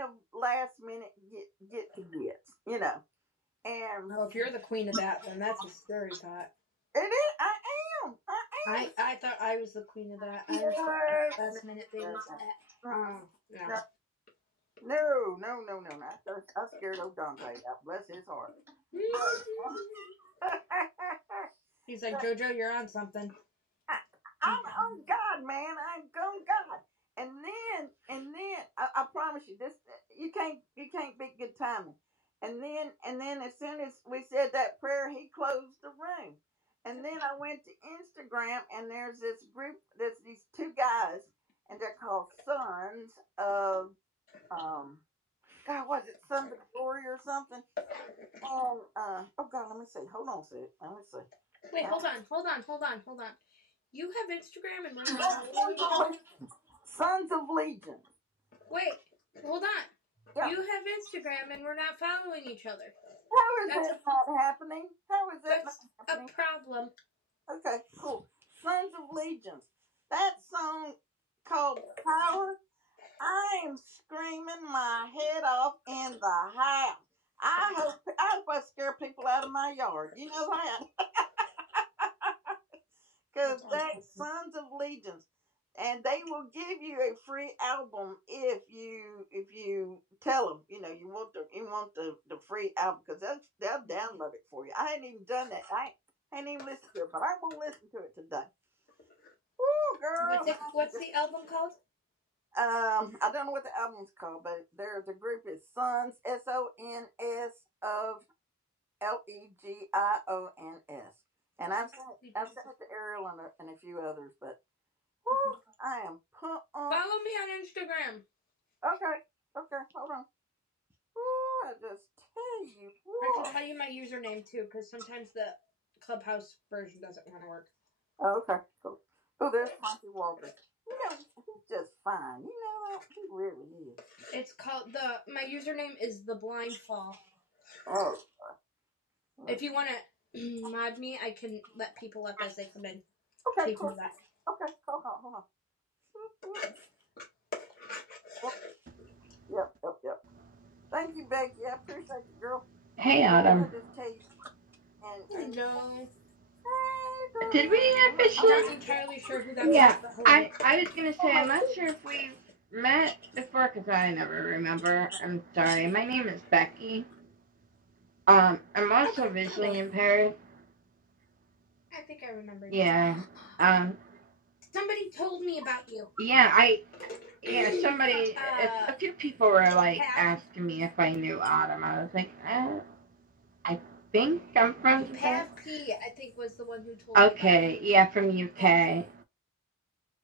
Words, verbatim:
last minute get get to gets, you know. And well, if you're the queen of that, then that's a scary thought. It is. I am. I am. I, I thought I was the queen of that. I was last minute things. Oh, yeah. No, no, no, no, no. I, I scared old Dante out. Bless his heart. He's like, JoJo, you're on something. I, I'm on God, man. I'm on God. And then, and then, I, I promise you, this you can't, you can't beat good timing. And then, and then, as soon as we said that prayer, he closed the room. And then I went to Instagram, and there's this group, there's these two guys, and they're called Sons of, um, God, was it Sons of Glory or something? And, uh, oh God, let me see. Hold on a sec. Let me see. Wait, hold on, hold on, hold on, hold on. You have Instagram and we're Sons of Legion. Wait, hold on. Yeah. You have Instagram and we're not following each other. How is That's that a, not happening? How is that That's not happening? A problem. Okay, cool. Sons of Legions. That song called Power, I am screaming my head off in the house. I hope I hope I scare people out of my yard. You know that? Because that's Sons of Legions. And they will give you a free album if you if you tell them, you know, you want the you want the, the free album, because they'll they'll download it for you. I hadn't even done that. I ain't even listened to it, but I'm gonna listen to it today. Woo, girl! What's, it, what's the album called? Um, I don't know what the album's called, but there the group is Sons, S O N S of L E G I O N S, and I've sent I've sent it to Ariel and a, and a few others, but. Woo, I am pumped on. Follow me on Instagram. Okay, okay, hold on. Ooh, I just tell you. Woo. I can tell you my username too, because sometimes the Clubhouse version doesn't want to work. Oh, okay, cool. Oh, there's Monty Walker. You know, he's just fine. You know that? He really is. It's called the. My username is the Blind Fall. Oh. oh. If you want to mod me, I can let people up as they come in. Okay, cool. That. Okay, hold on, hold on. Oh. Yep, yep, yep. Thank you, Becky. I appreciate you, girl. Hey, Autumn. Just tell you, and, and Hello. Hey, did we officially? I'm not entirely sure who that was. Yeah, I, I was going to say, I'm not sure if we met before, because I never remember. I'm sorry. My name is Becky. Um, I'm also visually impaired. I think I remember. Yeah. Um. Somebody told me about you. Yeah, I, yeah, somebody, uh, a, a few people were like asking me if I knew Autumn. I was like, uh, I think I'm from. Pav P, I think, was the one who told me. Okay, yeah, from U K.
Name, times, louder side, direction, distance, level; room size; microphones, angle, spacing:
voice 1, 0.0-2.4 2.7-3.0 3.6-4.1 4.9-5.0 6.1-6.2 6.9-8.9 10.2-11.6 12.0-12.4 12.8-13.0 13.7-13.8 14.8-18.5 19.1-21.5 22.1-22.2 23.9-24.0 24.4-26.8 27.2-31.9 32.4-36.3 36.8-41.2 41.7-43.1 43.4-43.9 44.5-45.0 45.5-47.6 48.4-51.2 51.8-52.0 55.0-56.2 56.9-58.0 60.4-60.5 63.3-65.5 66.2-66.3 67.5-68.2 68.6-69.6 70.1-70.9 71.5-72.6 73.2-77.0 77.4-82.5 83.3-85.2 85.7-95.9 96.3-98.4 99.6-100.7 102.5-107.5 107.8-108.2 109.0-111.1 111.6-114.5 115.3-117.0 118.8-119.2 119.5-120.2 121.2-122.0 122.4-123.5 128.2-128.9 129.4-130.5 130.9-134.0 136.7-136.8 137.9-138.5 139.4-139.5 142.4-142.5 143.4-143.9 144.5-145.4 146.1-146.6 148.4-148.5 149.5-150.2 150.9-152.6 153.3-153.7 154.0-154.5 155.0-155.5 156.6-159.4 159.7-159.9 161.2-161.8 163.0-163.1 165.1-165.2 165.6-165.8 172.9-173.1 178.1-178.2, right 1 dB, 10° right, 0.9 m, -35 dB
voice 2, 4.1-6.5 8.6-10.7 11.4-12.5 12.9-13.7 18.5-18.6 18.9-20.1 21.9-23.4 24.5-24.6 36.9-37.0 44.3-44.5 46.4-46.5 47.8-48.5 51.6-53.3 53.9-56.1 58.6-59.0 59.3-59.9 60.4-63.2 63.7-63.8 65.5-65.6 66.1-66.9 73.0-73.2 83.4-83.7 99.2-99.3 100.2-101.7 111.7-111.9 112.2-112.5 116.9-118.2 123.2-125.5 126.1-127.6 129.6-129.7 130.4-130.5 130.9-131.1 134.0-137.1 137.6-138.1 139.5-140.0 140.3-142.9 143.6-144.1 146.5-146.8 147.2-147.3 147.5-148.7 155.3-156.1 158.4-160.5 160.8-161.0 162.1-162.2 164.8-164.9 169.0-169.8 171.9-173.6 174.7-176.1 177.0-178.9 180.0-180.2 185.0-187.7 188.6-188.7, left 3 dB, 45° left, 1.7 m, -36 dB
voice 3, 153.0-153.7 157.5-158.7 159.6-160.0 160.2-162.3 162.7-167.0 168.3-170.3 172.7-173.3 173.6-174.0 176.2-176.8 177.4-178.7 179.0-182.9 183.6-185.4 187.1-189.1, right 4 dB, 40° right, 0.7 m, -25 dB
4.8 x 2.7 x 2.3 m
head